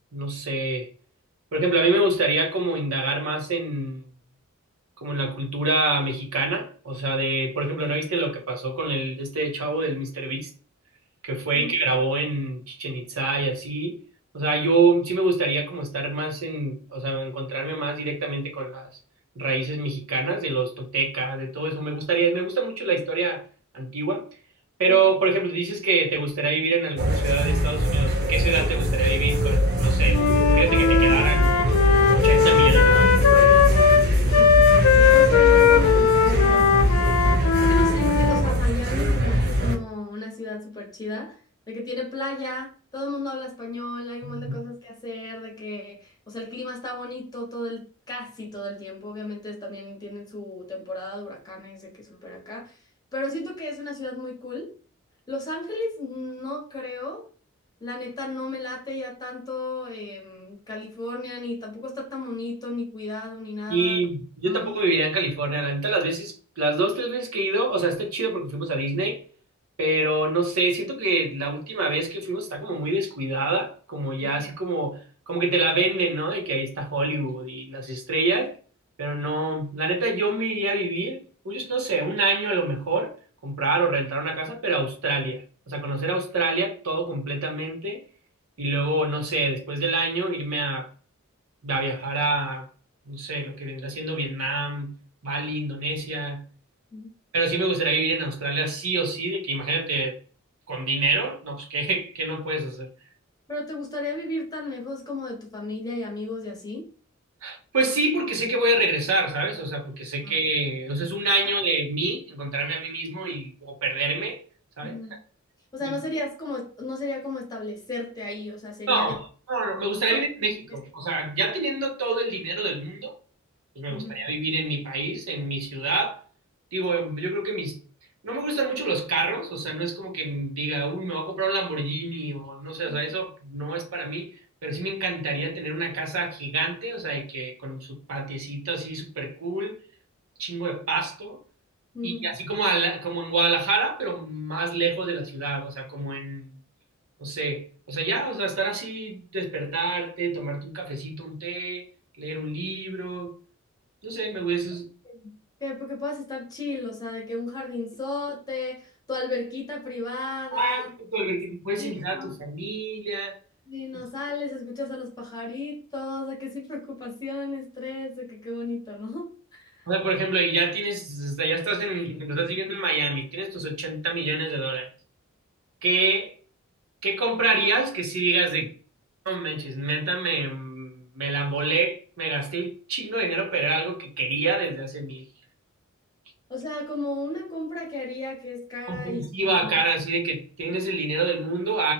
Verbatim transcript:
No sé. Por ejemplo, a mí me gustaría como indagar más en como en la cultura mexicana, o sea, de, por ejemplo, ¿no viste lo que pasó con el este chavo del míster Beast que fue y que grabó en Chichen Itza y así? O sea, yo sí me gustaría como estar más en, o sea, encontrarme más directamente con las raíces mexicanas de los totecas, de todo eso. Me gustaría, me gusta mucho la historia antigua. Pero, por ejemplo, dices que te gustaría vivir en alguna ciudad de Estados Unidos. ¿En qué ciudad te gustaría vivir con, no sé, fíjate que te quedaran ochenta millones de dólares por ahí? No sé, o sea, Miami me parece como una ciudad súper chida, de que tiene playa, todo el mundo habla español, hay un montón de cosas que hacer, de que, o sea, el clima está bonito todo el, casi todo el tiempo, obviamente también tienen su temporada de huracanes, de que súper acá, pero siento que es una ciudad muy cool. Los Ángeles no creo, la neta no me late ya tanto eh, California, ni tampoco está tan bonito, ni cuidado, ni nada. Y yo tampoco viviría en California. La neta, las veces, las dos, tres veces que he ido, o sea, está chido porque fuimos a Disney, pero no sé, siento que la última vez que fuimos está como muy descuidada, como ya así como, como que te la venden, ¿no? Y que ahí está Hollywood y las estrellas, pero no, la neta yo me iría a vivir, pues no sé, un año a lo mejor, comprar o rentar una casa, pero a Australia. O sea, conocer Australia todo completamente y luego, no sé, después del año irme a, a viajar a, no sé, lo que vendrá siendo Vietnam, Bali, Indonesia. Pero sí me gustaría vivir en Australia sí o sí, de que imagínate, con dinero, no, pues ¿qué, qué no puedes hacer? Pero ¿te gustaría vivir tan lejos como de tu familia y amigos y así? Pues sí, porque sé que voy a regresar, ¿sabes? O sea, porque sé Ah, que, o sea, es un año de mí, encontrarme a mí mismo y, o perderme, ¿sabes? ujú. O sea, no Y, serías como, no sería como establecerte ahí, o sea, sería de... no, no, no, me gustaría vivir en México. O sea, ya teniendo todo el dinero del mundo, pues me Ujú. gustaría vivir en mi país, en mi ciudad. Digo, yo creo que mis... No me gustan mucho los carros, o sea, no es como que diga, uy, me voy a comprar un Lamborghini o no sé, o sea, eso no es para mí, pero sí me encantaría tener una casa gigante, o sea, de que con su patiecito así súper cool, chingo de pasto, y Ujú. así como, a la- como en Guadalajara, pero más lejos de la ciudad, o sea, como en, no sé, o sea, ya, o sea, estar así, despertarte, tomarte un cafecito, un té, leer un libro, no sé, me gusta. Que, porque puedas estar chill, o sea, de que un jardinzote, tu alberquita privada, Puedes sí, invitar a tu familia. y no sales, escuchas a los pajaritos, de que sin preocupación, estrés, de que qué bonito, ¿no? O sea, por ejemplo, ya tienes, o sea, ya estás en, te estás viviendo en Miami, tienes tus ochenta millones de dólares. ¿Qué, qué comprarías que si digas de, no manches, neta me, me la volé, me gasté un chingo de dinero, pero era algo que quería desde hace mil? O sea, como una compra que haría que es cara y Ofensiva, cara, así de que tienes el dinero del mundo,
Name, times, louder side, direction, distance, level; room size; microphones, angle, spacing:
voice 1, 0.1-0.9 1.5-4.0 5.0-10.5 11.2-14.0 14.3-18.9 19.4-23.4 23.7-24.2 24.8-31.6 32.1-33.6 44.2-44.6 63.7-69.2 69.8-75.0 75.3-78.5 79.0-83.1 83.4-88.0 88.6-90.9 91.6-92.7 93.1-95.0 95.2-96.5 97.3-100.2 100.7-102.9 107.4-114.4 114.8-115.0 115.8-115.9 118.9-119.2 119.5-123.1 123.8-126.2 126.7-127.8 128.2-134.3 134.6-139.8 140.4-141.4 142.0-146.5 147.2-151.8 152.2-153.3 154.0-154.9 160.5-163.4 169.9-174.9 175.8-176.3 177.0-178.7 179.3-185.2 188.9-191.9, right 3 dB, 85° right, 0.8 m, -26 dB
sound 1, 27.0-39.8, equal, 50° right, 0.5 m, -22 dB
Wind instrument woodwind instrument, 30.1-38.4, left 7 dB, 80° left, 0.4 m, -18 dB
voice 2, 34.0-34.6 35.0-36.7 37.3-41.4 41.7-52.8 53.1-54.7 55.3-57.3 57.8-64.0 64.4-64.7 96.9-97.1 103.5-106.9 110.2-110.4 114.8-115.2 115.7-119.2 120.1-120.2 120.7-120.8 123.9-124.2 132.9-133.0 141.9-142.3 155.0-155.3 155.6-160.9 161.3-161.4 161.8-162.4 163.7-169.9 186.5-189.8, left 2 dB, 20° left, 0.8 m, -34 dB
2.6 x 2.1 x 2.7 m
head